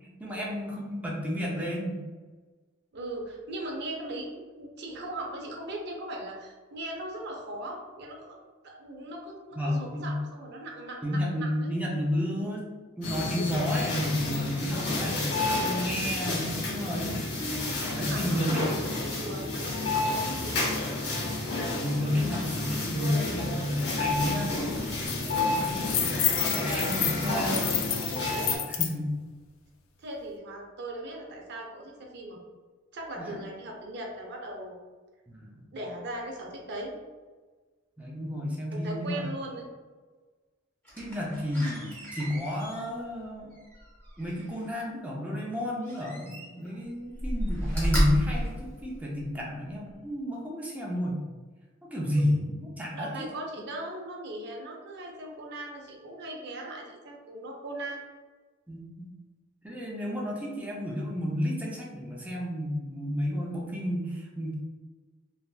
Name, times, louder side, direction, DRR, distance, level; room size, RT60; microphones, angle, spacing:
voice 1, 0.0-2.0 9.6-10.2 11.0-12.6 13.0-15.2 15.6-17.2 17.9-18.6 21.5-24.6 25.1-28.0 28.7-29.1 33.2-33.5 35.3-35.6 38.0-39.2 40.9-43.5 44.2-51.2 51.8-53.3 58.7-59.1 59.6-64.5, equal, 5° right, -4 dB, 0.5 m, -31 dB
voice 2, 2.9-8.4 8.6-11.7 18.0-20.8 30.0-32.4 32.9-34.8 35.7-37.0 38.7-39.7 52.1-52.3 52.9-58.0, right 1 dB, 55° right, 0 dB, 0.6 m, -39 dB
sound 1, 13.0-28.6, left 2 dB, 55° left, 0.8 m, -30 dB
sound 2, 23.8-23.9 24.2-24.4 24.8-28.9, left 10 dB, 90° left, 0.4 m, -30 dB
Slam, 40.8-44.7 45.8-46.7 47.1-49.4 49.9-50.0, equal, 10° left, 0.9 m, -32 dB
3.2 x 2.7 x 2.2 m, 1.3 s
head